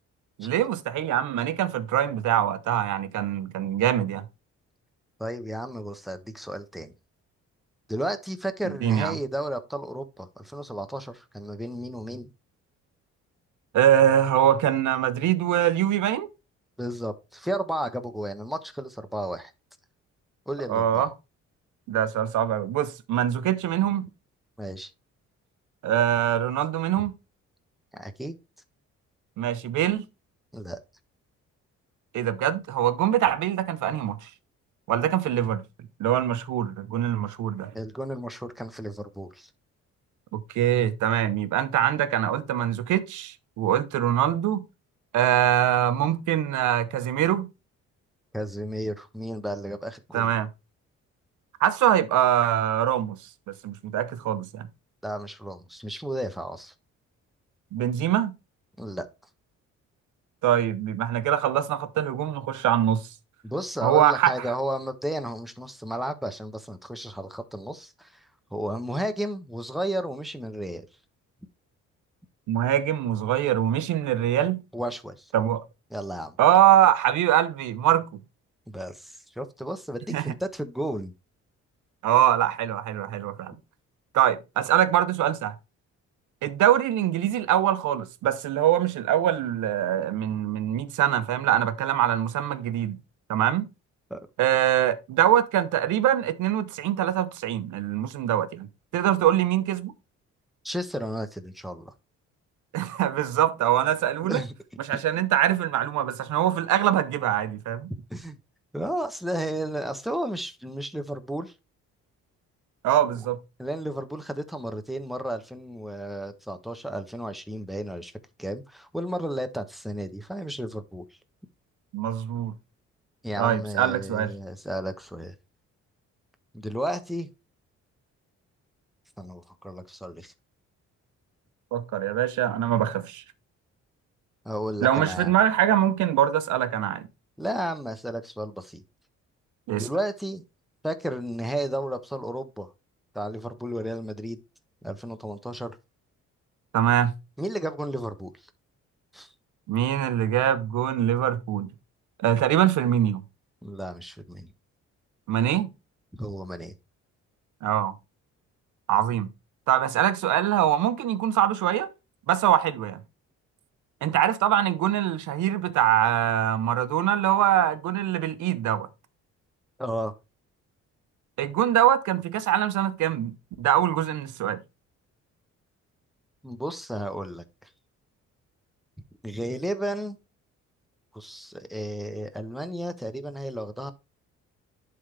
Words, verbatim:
ليه مستحيل يا عم؟ ماني كان في البرايم بتاعه وقتها، يعني كان كان جامد يعني. طيب يا عم بص هديك سؤال تاني. دلوقتي فاكر اديني يا عم. نهائي دوري ابطال اوروبا ألفين وسبعتاشر كان ما بين مين ومين؟ آه هو كان مدريد واليوفي باين. بالظبط، في اربعة جابوا جوان، الماتش خلص أربعة واحد. قول لي الاربعة. اه ده سؤال صعب أوي. بص، مانزوكيتش منهم. ماشي. آه رونالدو منهم. اكيد. ماشي، بيل. لا. ايه ده بجد؟ هو الجون بتاع بيل ده كان في انهي ماتش؟ ولا ده كان في الليفر اللي هو المشهور، الجون المشهور ده؟ الجون المشهور كان في ليفربول. اوكي تمام، يبقى انت عندك، انا قلت مانزوكيتش وقلت رونالدو. آه ممكن آه كازيميرو. كازيميرو. مين بقى اللي جاب اخر جون؟ تمام. حاسه هيبقى راموس، بس مش متأكد خالص يعني. لا مش راموس، مش مدافع اصلا. بنزيما. لا. طيب يبقى احنا كده خلصنا خط الهجوم، نخش على النص. بص هو اقول لك حاجة، حق. هو مبدئيا هو مش نص ملعب عشان بس ما تخشش على خط النص. هو مهاجم وصغير ومشي من الريال. مهاجم وصغير ومشي من الريال. واشول. طب و- يلا يا عم. اه حبيب قلبي ماركو. بس شفت، بص بديك هنتات في الجول. اه لا، حلوه حلوه حلوه فعلا. طيب اسالك برضو سؤال سهل. الدوري الانجليزي الاول خالص، بس اللي هو مش الاول آه، من من مية سنه، فاهم؟ لا انا بتكلم على المسمى الجديد. تمام. آه، دوت كان تقريبا اتنين وتسعين تلاتة وتسعين الموسم دوت، يعني تقدر تقول لي مين كسبه؟ تشيستر يونايتد ان شاء الله. بالظبط. هو انا سأله لك مش عشان انت عارف المعلومه، بس عشان هو في الاغلب هتجيبها عادي، فاهم؟ اه اصل هي- اصل هو مش مش ليفربول. اه بالظبط. لان ليفربول خدتها مرتين، مره ألفين وتسعتاشر ألفين وعشرين باين ولا مش فاكر كام، والمره اللي هي بتاعت السنه دي، فهي مش ليفربول. مظبوط. يا عم طيب اسالك سؤال. آه، اسالك سؤال دلوقتي. استنى بفكر لك في سؤال رخم. فكر يا باشا، انا ما بخافش. اقول لو لك مش في انا. دماغك حاجه ممكن برضه اسالك انا عادي. لا يا عم اسالك سؤال بسيط. اسال. دلوقتي فاكر نهائي دوري ابطال اوروبا بتاع ليفربول وريال مدريد ألفين وتمنتاشر؟ تمام. مين اللي جاب جون ليفربول؟ مين اللي جاب جون ليفربول؟ آه تقريبا فيرمينيو. لا مش فيرمينيو. ماني. هو ماني. اه. عظيم. طيب هسألك سؤال، هو ممكن يكون صعب شوية بس هو حلو يعني. انت عارف طبعا الجون الشهير بتاع آه، مارادونا، اللي هو الجون اللي بالإيد دوت. اه. الجون دوت كان في كأس عالم سنة كام؟ ده أول جزء من السؤال. بص هقول لك. غالبا. بص آه المانيا تقريبا هي اللي واخدها.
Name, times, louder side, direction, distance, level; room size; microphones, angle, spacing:
voice 1, 0.4-4.3 8.6-9.2 13.7-16.3 20.7-21.1 21.9-24.1 25.8-27.1 29.4-30.0 32.1-34.3 34.9-35.6 36.0-37.7 40.3-44.6 45.1-47.5 50.1-50.5 51.6-53.2 53.5-54.7 57.7-58.3 60.4-63.0 63.8-64.5 72.5-74.6 75.3-75.6 76.4-78.2 80.1-80.3 82.0-83.5 84.1-85.5 86.4-93.0 93.3-93.7 94.4-98.7 98.9-99.9 102.7-104.4 104.8-107.9 112.8-113.4 121.9-122.5 123.4-124.3 131.7-133.2 134.8-137.1 139.7-139.9 146.7-147.1 149.7-151.7 152.2-153.2 155.3-155.7 157.6-157.9 158.9-159.3 159.7-161.9 162.3-163.0 164.0-168.9 171.4-174.6, right 11 dB, 80° right, 0.9 m, -23 dB
voice 2, 5.2-6.9 7.9-12.3 16.8-19.5 20.5-21.1 24.6-24.9 27.0-27.1 27.9-28.4 30.5-30.8 37.7-39.5 48.3-50.3 55.0-56.7 58.8-59.1 63.4-68.2 68.5-70.9 74.7-75.3 75.9-76.4 78.7-81.1 94.1-94.2 100.6-101.9 104.3-104.5 108.1-108.4 108.7-111.5 113.6-118.1 118.4-121.0 123.2-125.3 126.5-127.3 129.2-130.3 134.4-135.4 137.4-138.8 139.8-140.4 140.8-142.7 143.1-144.4 144.8-145.8 147.4-148.3 149.1-149.3 153.6-154.5 156.2-156.7 169.8-170.1 176.4-177.4 179.2-180.2 181.1-183.9, right 1 dB, ahead, 1.1 m, -33 dB
11.0 x 3.9 x 3.3 m
cardioid pair, 90°, 30 cm